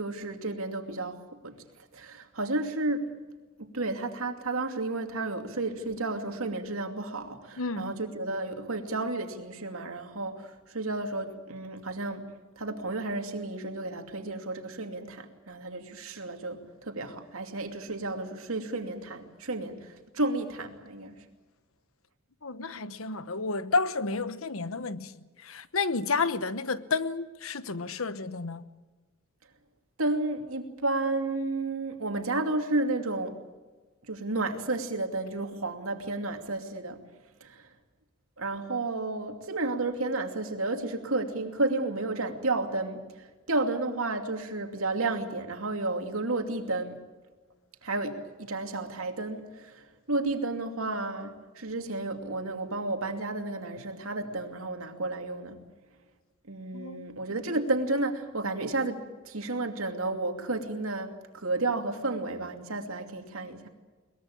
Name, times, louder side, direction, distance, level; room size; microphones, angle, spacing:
voice 1, 0.0-1.6 1.9-3.1 3.6-12.3 12.6-21.2 30.0-33.4 34.1-37.0 37.4-37.7 38.4-47.0 47.8-55.6 56.5-63.7, right 2 dB, 85° right, 2.7 m, -32 dB
voice 2, 7.6-7.9 22.4-28.6 56.7-57.2, left 4 dB, 80° left, 1.1 m, -31 dB
22.0 x 20.5 x 8.6 m
head